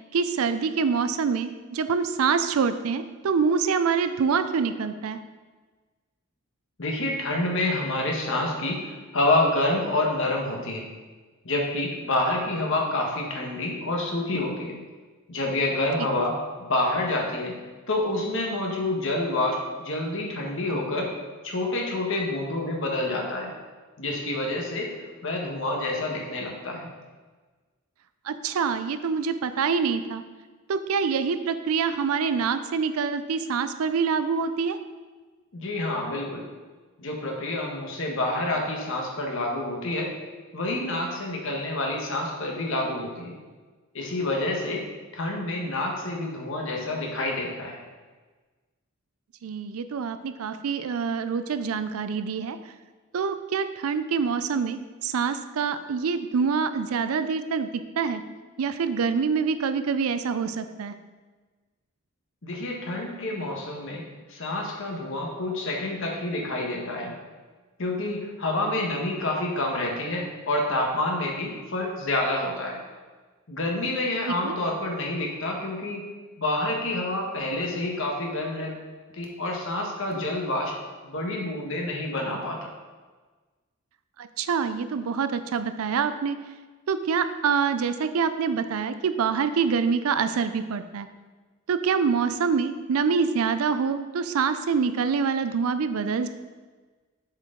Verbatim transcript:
कि सर्दी के मौसम में जब हम सांस छोड़ते हैं तो मुंह से हमारे धुआं क्यों निकलता है? देखिए ठंड में हमारे सांस की हवा गर्म और नरम होती है, जबकि बाहर की हवा काफी ठंडी और सूखी होती है। जब यह गर्म ठीक हवा है। बाहर जाती है, तो उसमें मौजूद जल वाष्प जल्दी ठंडी होकर छोटे छोटे बूंदों में बदल जाता है, जिसकी वजह से वह धुआं जैसा दिखने लगता है। अच्छा, ये तो मुझे पता ही नहीं था। तो क्या यही प्रक्रिया हमारे नाक से निकलती सांस पर भी लागू होती है? जी हाँ, बिल्कुल। जो प्रक्रिया मुंह से बाहर आती सांस पर लागू होती है, वही नाक से निकलने वाली सांस पर भी लागू होती है। इसी वजह से ठंड में नाक से भी धुआं जैसा दिखाई देता है। जी, ये तो आपने काफी अ, रोचक जानकारी दी है। तो क्या ठंड के मौसम में सांस का ये धुआं ज्यादा देर तक दिखता है या फिर गर्मी में भी कभी-कभी ऐसा हो सकता है? देखिए ठंड के मौसम में सांस का धुआं कुछ सेकंड तक ही दिखाई देता है, क्योंकि हवा में नमी काफी कम रहती है और तापमान में भी फर्क ज्यादा होता है। गर्मी में यह ठीक है। आमतौर पर नहीं दिखता, क्योंकि बाहर की हवा पहले से ही काफी गर्म रहती और सांस का जल वाष्प बड़ी बूंदें नहीं बना पाता। अच्छा, ये तो बहुत अच्छा बताया आपने। तो क्या अ, जैसा कि आपने बताया कि बाहर की गर्मी का असर भी पड़ता है, तो क्या मौसम में नमी ज़्यादा हो तो साँस से निकलने वाला धुआँ भी बदल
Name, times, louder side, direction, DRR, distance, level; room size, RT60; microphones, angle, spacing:
voice 1, 0.1-5.2 28.3-30.2 30.7-34.8 49.4-52.6 53.1-57.7 58.0-58.2 58.6-60.9 74.3-74.5 84.2-86.4 86.9-91.1 91.7-96.3, right 5 dB, 75° right, 11 dB, 0.4 m, -26 dB
voice 2, 6.8-10.8 11.4-14.8 15.3-17.5 17.9-21.1 21.4-23.5 24.0-24.9 25.2-26.9 35.5-36.4 37.0-40.1 40.5-43.3 43.9-44.8 45.1-47.8 62.4-64.0 64.3-67.1 67.8-72.8 73.5-76.1 76.4-78.8 79.1-80.7 81.0-82.6, left 2 dB, 60° left, 0 dB, 1.2 m, -28 dB
7.5 x 4.6 x 3.8 m, 1.3 s
head